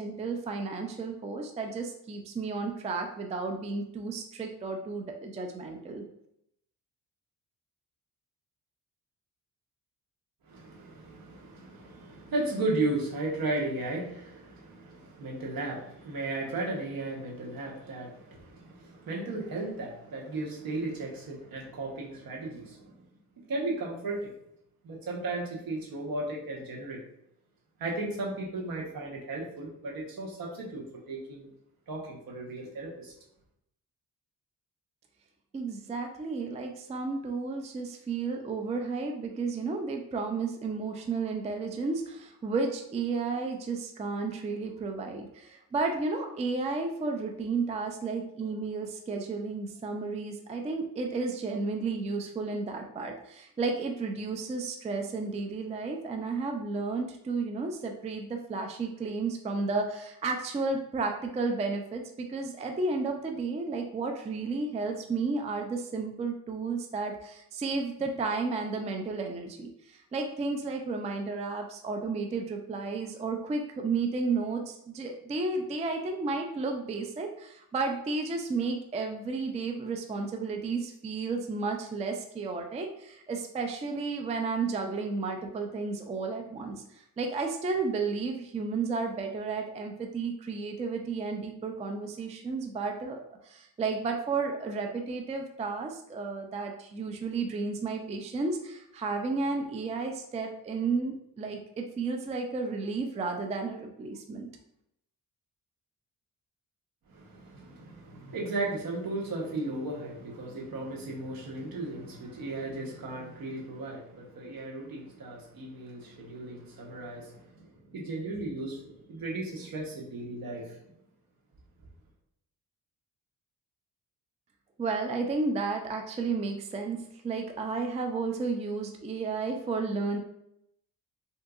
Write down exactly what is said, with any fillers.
gentle financial coach that just keeps me on track without being too strict or too d- judgmental. That's good use. I tried A I mental app. May I tried an A I mental app that mental health app that gives daily checks in and coping strategies. It can be comforting, but sometimes it feels robotic and generic. I think some people might find it helpful, but it's no substitute for taking talking for a real therapist. Exactly. Like some tools just feel overhyped because you know they promise emotional intelligence, which A I just can't really provide. But you know, A I for routine tasks like email scheduling, summaries, I think it is genuinely useful in that part. Like it reduces stress in daily life, and I have learned to, you know, separate the flashy claims from the actual practical benefits, because at the end of the day, like what really helps me are the simple tools that save the time and the mental energy, like things like reminder apps, automated replies, or quick meeting notes. J- they they I think might look basic, but they just make everyday responsibilities feels much less chaotic, especially when I'm juggling multiple things all at once. Like, I still believe humans are better at empathy, creativity, and deeper conversations, but uh, like, but for repetitive tasks uh, that usually drains my patience, having an A I step in, like, it feels like a relief rather than a replacement. Exactly, some tools all feel overhyped because they promise emotional intelligence, which A I just can't really provide. But for A I routines, tasks, emails, scheduling, summarize, it's genuinely useful. It reduces stress in daily life. Well, I think that actually makes sense. Like, I have also used A I for learning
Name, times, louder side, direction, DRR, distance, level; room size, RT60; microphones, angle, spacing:
voice 1, 0.0-6.0 35.5-93.2 93.4-104.5 124.8-127.0 127.2-130.2, right 4 dB, 20° right, 3 dB, 0.3 m, -32 dB
voice 2, 10.4-23.2 23.5-24.3 24.8-27.0 27.8-31.5 31.9-33.1 107.1-120.8, right 2 dB, 65° right, -1 dB, 1.0 m, -35 dB
3.6 x 2.7 x 2.4 m, 0.76 s
cardioid pair, 90°, 39 cm